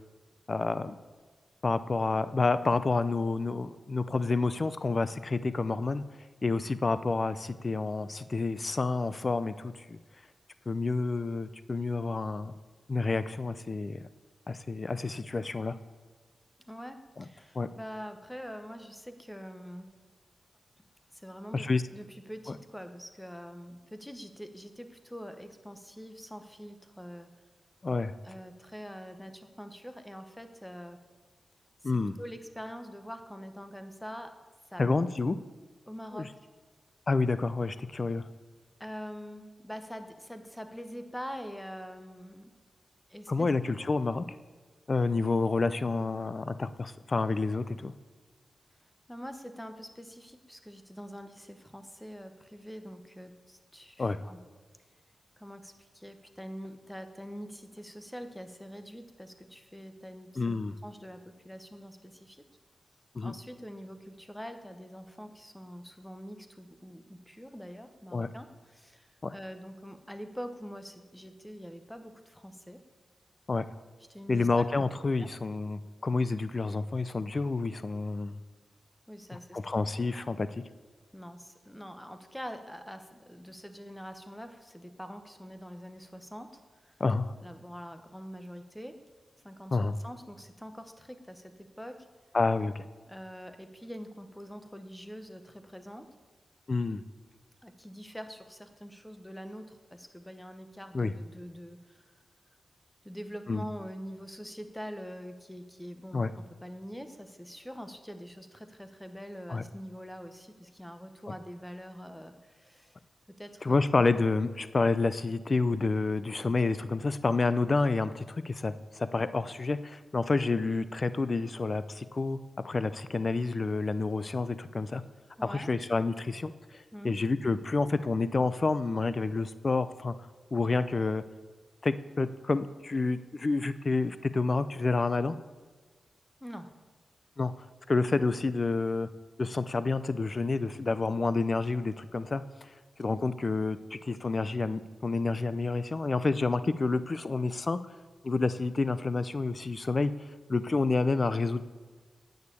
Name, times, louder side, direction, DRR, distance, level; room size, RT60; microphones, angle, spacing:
voice 1, 0.5-1.0 1.6-6.0 6.4-10.0 10.7-12.5 12.9-14.0 14.5-15.8 17.2-17.3 17.5-17.7 21.5-21.8 27.8-28.1 31.8-32.2 34.8-35.4 36.1-36.3 37.1-38.3 43.3-44.3 44.9-47.9 54.0-54.2 60.4-60.7 63.1-63.3 68.1-68.3 69.2-69.4 73.5-73.6 74.3-78.4 79.5-80.5 87.0-87.3 89.7-89.9 92.3-92.8 96.7-97.0 100.9-101.1 103.5-103.6 106.1-106.3 109.5-109.6 113.6-122.4 122.6-125.0 125.4-130.1 130.5-131.2 131.8-135.4 137.4-137.5 137.9-139.1 139.4-142.4 143.0-147.8 148.2-150.1 150.5-151.6, left 3 dB, 40° left, 13 dB, 0.5 m, -29 dB
voice 2, 16.6-19.9 21.1-21.7 21.9-27.3 28.2-31.0 31.8-31.9 32.2-34.3 34.7-34.8 35.9-36.3 38.8-42.5 43.1-43.5 49.1-54.4 55.4-60.6 60.8-62.4 63.2-72.8 74.1-74.5 75.2-75.3 79.1-79.6 81.1-87.0 87.4-88.9 89.4-92.0 93.1-96.1 97.6-102.0 103.0-112.9 113.4-113.8 125.4-125.7 126.9-127.2 136.4-136.7 143.1-143.3, equal, 5° left, 8 dB, 1.0 m, -44 dB
9.7 x 6.6 x 8.4 m, 1.4 s
wide cardioid pair, 110°, 0 cm